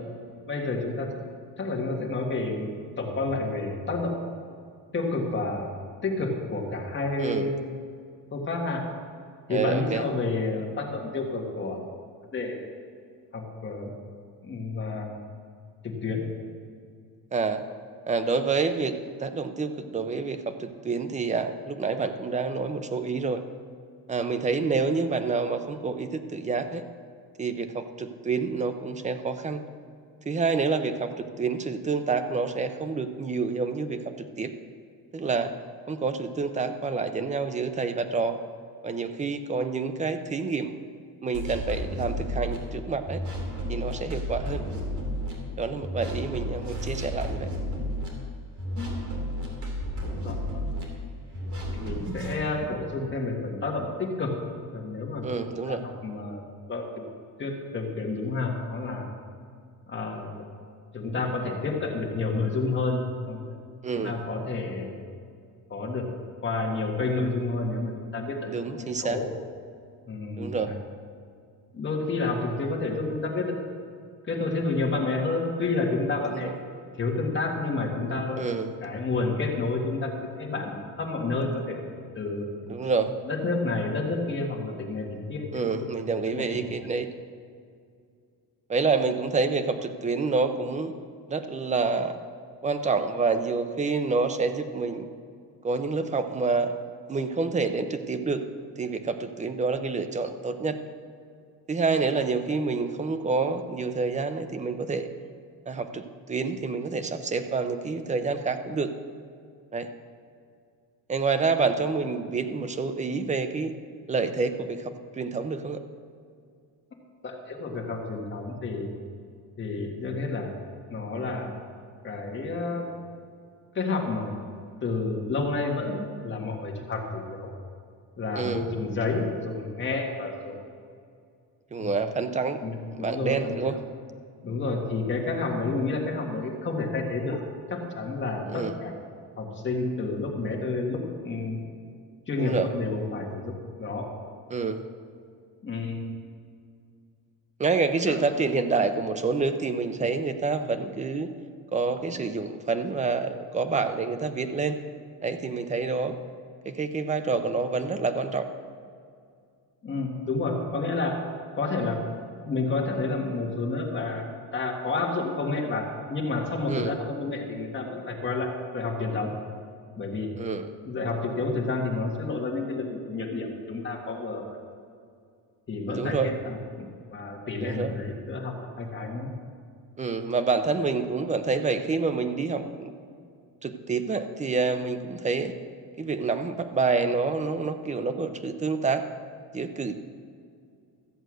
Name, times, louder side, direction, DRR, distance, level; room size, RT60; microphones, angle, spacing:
voice 1, 0.5-1.1 1.6-2.7 3.0-4.2 4.9-5.7 6.0-7.7 8.3-8.8 9.5-11.8 12.3-12.7 13.3-13.9 14.4-15.1 15.8-16.2 48.8-49.1 50.2-50.4 51.7-54.3 54.7-55.2 55.7-56.8 57.4-59.1 59.9-60.3 60.9-63.4 64.0-64.9 65.7-66.1 66.4-69.3 70.1-70.7 71.7-73.5 74.3-76.5 77.0-78.4 78.8-80.1 80.4-81.9 82.2-82.5 83.3-85.8 86.3-86.6 117.2-118.9 119.6-120.5 120.9-121.5 122.0-122.8 123.8-124.3 124.8-127.5 128.2-130.6 131.8-131.9 132.6-133.7 134.4-137.4 137.7-138.9 139.4-141.6 142.3-143.5 143.8-144.1 145.6-146.0 148.0-148.2 159.8-161.2 161.6-162.0 162.5-164.2 164.5-168.5 168.7-169.3 170.0-170.3 170.9-174.4 175.7-176.6 177.1-179.3, left 3 dB, 25° left, 0 dB, 1.8 m, -30 dB
voice 2, 7.2-7.5 9.5-10.0 17.3-17.6 18.1-23.4 24.1-26.8 27.4-29.6 30.3-34.5 35.1-35.5 35.9-38.4 38.8-40.7 41.2-43.2 43.7-44.6 45.6-47.5 55.2-55.8 63.8-64.1 68.5-69.2 70.4-70.7 76.2-76.5 78.4-78.7 82.7-83.2 85.5-87.1 88.7-90.9 91.3-92.2 92.6-95.1 95.6-96.7 97.1-98.4 98.8-100.8 101.7-105.1 105.7-106.0 106.3-108.9 109.7-109.9 111.1-113.7 114.1-115.8 128.4-128.7 131.7-132.6 133.0-133.8 138.5-138.7 142.4-142.7 144.5-144.8 147.6-151.3 151.7-154.8 155.2-156.1 156.7-158.5 166.7-166.9 170.4-170.7 175.9-176.3 177.6-177.9 180.0-182.9 183.6-185.5 186.0-189.0 189.5-190.0, right 4 dB, 20° right, 8 dB, 0.6 m, -28 dB
sound 1, 41.3-42.6 43.1-45.3 45.8-48.1 48.6-50.8 51.3-52.4, equal, 45° right, 3.0 m, -32 dB
14.0 x 7.9 x 6.3 m, 2.2 s
cardioid pair, 150°, 41 cm